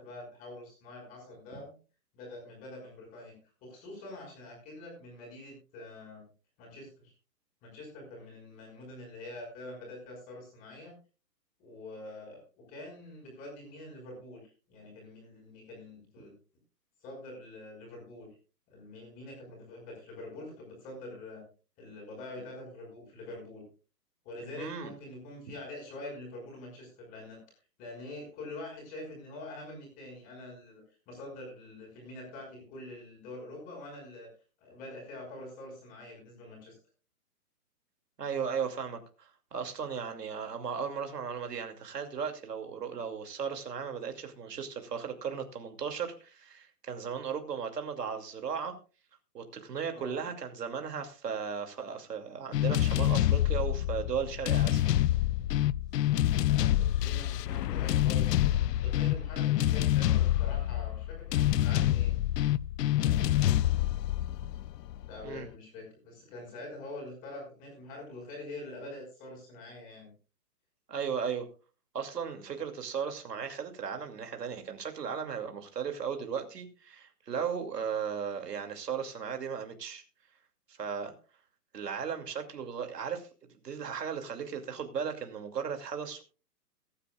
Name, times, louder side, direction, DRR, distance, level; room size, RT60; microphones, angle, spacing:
voice 1, 0.0-1.8 2.1-3.3 3.6-6.2 6.6-7.1 7.6-10.9 11.6-16.3 17.0-18.3 18.7-21.4 21.8-23.6 24.2-27.4 27.8-34.3 34.6-36.7 49.9-50.2 56.4-58.5 58.8-62.1 63.0-63.8 65.1-70.1, left 2 dB, 15° left, 0 dB, 5.7 m, -45 dB
voice 2, 24.4-24.9 38.2-48.7 49.3-54.9 65.2-65.5 70.9-71.5 71.9-80.0 80.8-81.1 81.7-83.3 83.6-86.2, right 7 dB, 75° right, 6 dB, 2.6 m, -36 dB
sound 1, 52.5-65.3, left 13 dB, 80° left, 0.5 m, -27 dB
22.5 x 9.9 x 2.4 m, 0.35 s
hypercardioid pair, 170°, 48 cm